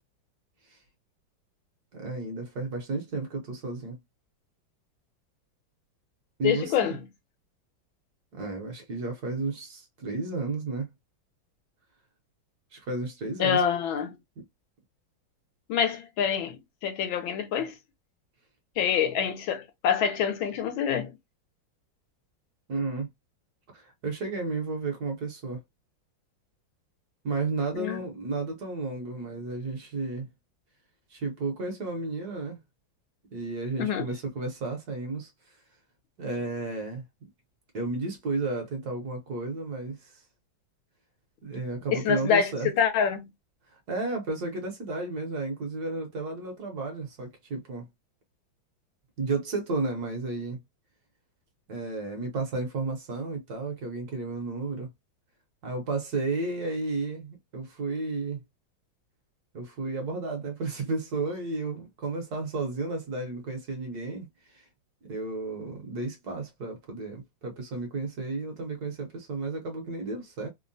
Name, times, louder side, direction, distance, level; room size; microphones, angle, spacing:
voice 1, 1.9-4.0 6.4-7.0 8.3-10.9 12.7-13.6 22.7-23.1 23.7-25.6 27.2-30.3 31.1-32.6 33.3-35.3 36.2-37.3 37.7-40.2 41.4-42.7 43.7-47.9 49.2-50.6 51.7-54.9 55.6-58.4 59.5-64.6 65.0-70.5, right 3 dB, 60° right, 1.2 m, -32 dB
voice 2, 6.4-7.0 13.4-14.2 15.7-17.8 18.8-21.1 27.7-28.0 33.8-34.1 41.9-43.3, left 8 dB, 80° left, 1.5 m, -26 dB
3.6 x 2.1 x 2.5 m
omnidirectional pair, 2.2 m